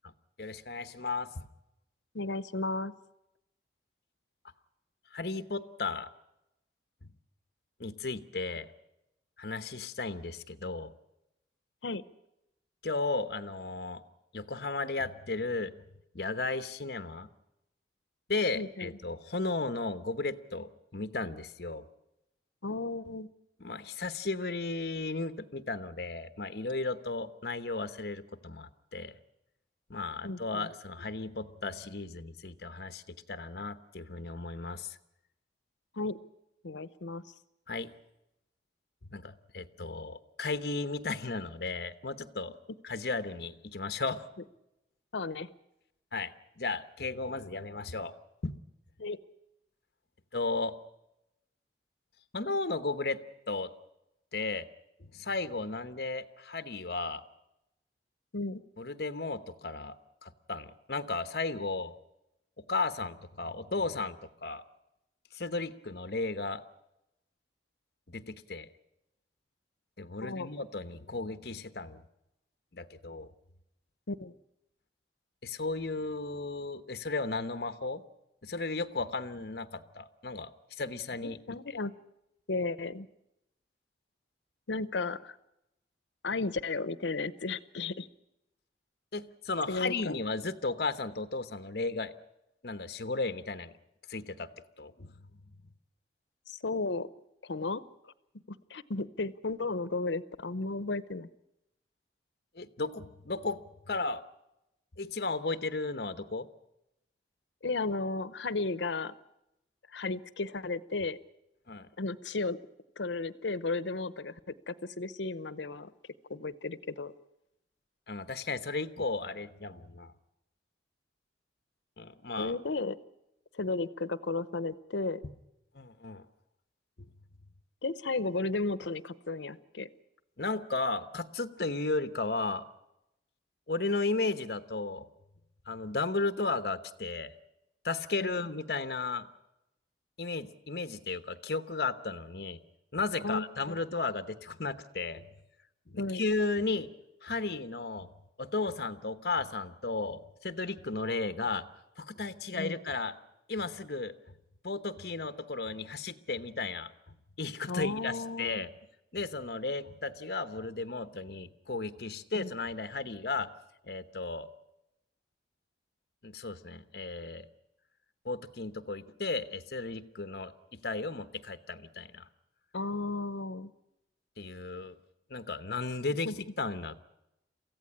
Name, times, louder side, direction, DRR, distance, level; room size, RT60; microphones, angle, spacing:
voice 1, 0.4-1.5 5.1-6.1 7.0-7.1 7.8-8.7 9.4-10.9 12.8-14.0 14.3-15.7 16.1-17.3 18.3-21.8 23.6-29.1 29.9-33.0 33.3-35.0 37.7-37.9 39.1-42.6 42.8-44.3 46.1-48.1 48.4-48.6 50.3-50.7 52.3-53.2 53.5-53.7 54.3-54.7 55.0-57.2 58.8-59.9 60.2-61.9 62.6-64.6 65.3-66.6 68.1-68.7 70.0-72.0 72.7-73.3 75.4-78.0 78.4-80.5 80.8-81.6 89.1-92.1 92.6-93.7 94.1-94.5 94.8-95.1 102.5-104.2 105.0-106.5 111.7-111.9 118.1-120.1 122.0-122.5 125.7-126.2 127.0-127.1 130.4-132.6 133.7-135.1 135.7-137.3 137.8-139.3 140.2-142.6 142.9-145.2 145.9-146.9 147.2-148.1 148.4-151.7 152.0-153.1 153.5-154.1 154.6-156.9 157.4-158.7 159.1-163.5 163.8-164.5 166.2-167.5 168.2-172.3 174.4-175.0 175.3-177.0, left 3 dB, 60° left, 11 dB, 1.0 m, -34 dB
voice 2, 2.1-2.9 11.8-12.0 18.5-18.9 22.6-23.3 30.2-30.7 36.0-36.2 36.6-37.2 45.1-45.5 49.0-49.2 58.3-58.6 70.2-70.5 74.1-74.3 81.2-81.9 82.5-83.1 84.7-85.3 86.2-88.1 89.7-90.2 96.5-97.1 97.4-97.8 98.5-101.3 107.6-109.1 109.9-111.2 112.0-112.6 113.0-114.4 114.7-115.9 116.3-117.1 122.4-123.0 123.5-125.2 127.8-129.9 138.2-138.4 143.2-143.8 146.0-146.2 152.5-152.8 157.7-158.6 162.3-162.5 172.7-173.7 176.2-176.4, left 3 dB, 85° left, 17 dB, 0.8 m, -34 dB
23.5 x 15.5 x 9.8 m, 0.88 s
head